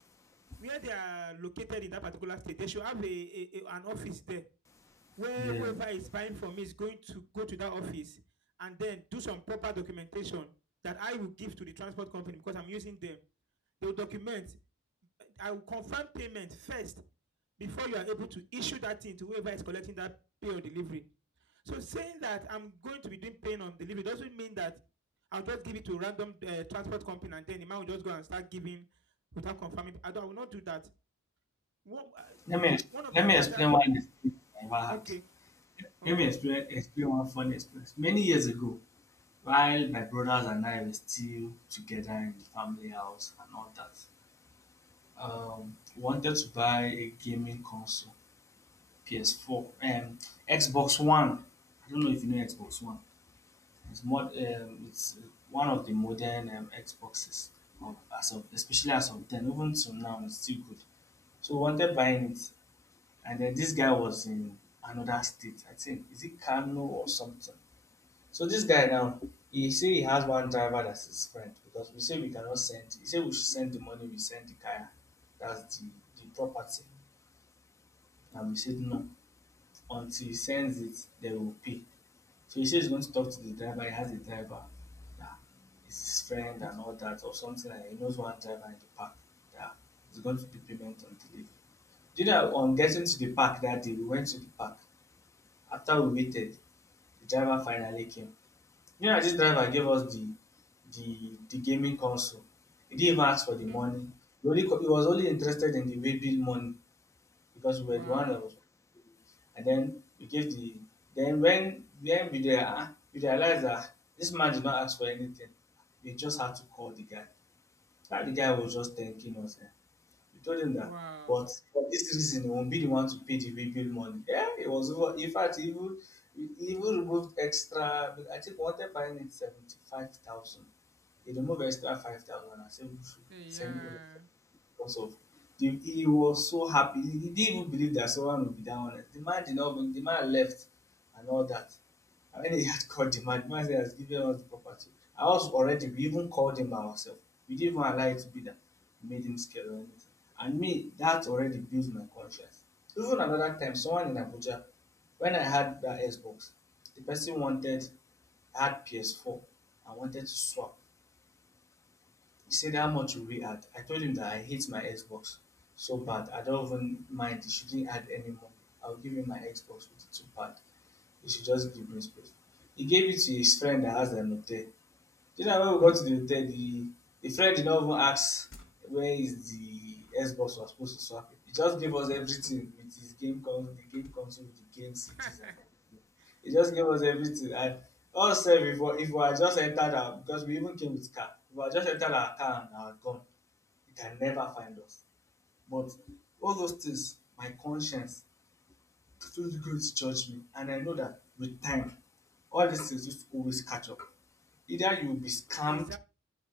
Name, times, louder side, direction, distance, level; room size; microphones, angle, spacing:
voice 1, 0.6-4.5 5.2-8.2 8.6-10.5 10.8-13.2 13.8-14.6 15.2-16.9 17.6-20.1 20.4-21.0 21.6-24.7 25.3-28.9 29.3-30.8 31.8-32.4 32.9-33.6 34.9-35.2 36.0-36.4 103.7-103.8 107.9-108.5 120.8-121.4 133.3-134.3 185.1-185.5 186.2-186.3 205.6-206.0, right 3 dB, 60° right, 0.9 m, -40 dB
voice 2, 5.4-5.8 32.5-32.8 33.1-35.0 35.8-38.8 39.4-44.1 45.2-48.1 49.1-51.5 51.8-53.0 53.8-57.5 57.8-60.8 61.4-62.5 63.2-64.6 64.8-67.5 68.3-74.9 75.4-76.8 78.3-79.1 79.9-81.8 82.5-84.7 85.2-85.4 85.9-89.1 89.5-89.7 90.1-91.5 92.2-94.8 95.7-96.6 97.3-98.3 99.0-100.4 100.9-102.4 102.9-104.2 104.4-106.8 107.6-108.5 109.6-110.9 111.2-113.9 114.2-115.5 116.0-117.3 118.1-119.7 120.4-120.9 121.3-129.6 129.9-130.6 131.3-133.2 133.5-134.0 134.8-135.2 135.6-140.6 141.1-141.7 142.3-144.9 145.2-147.2 147.5-148.6 149.0-149.9 150.4-152.5 153.0-154.7 155.2-156.5 157.0-158.0 158.5-159.4 159.9-160.7 162.5-165.4 165.8-168.5 168.8-169.9 170.1-170.6 171.2-172.3 172.8-174.7 175.4-176.9 177.2-178.5 178.8-185.2 186.4-187.9 188.1-193.2 194.0-194.9 195.7-198.2 199.2-202.0 202.5-204.1 204.7-205.9, left 3 dB, 15° left, 0.3 m, -32 dB
sound 1, 175.7-185.3 185.6-186.0 186.3-186.6 187.2-189.1, equal, 85° left, 2.0 m, -52 dB
13.0 x 4.4 x 3.2 m
head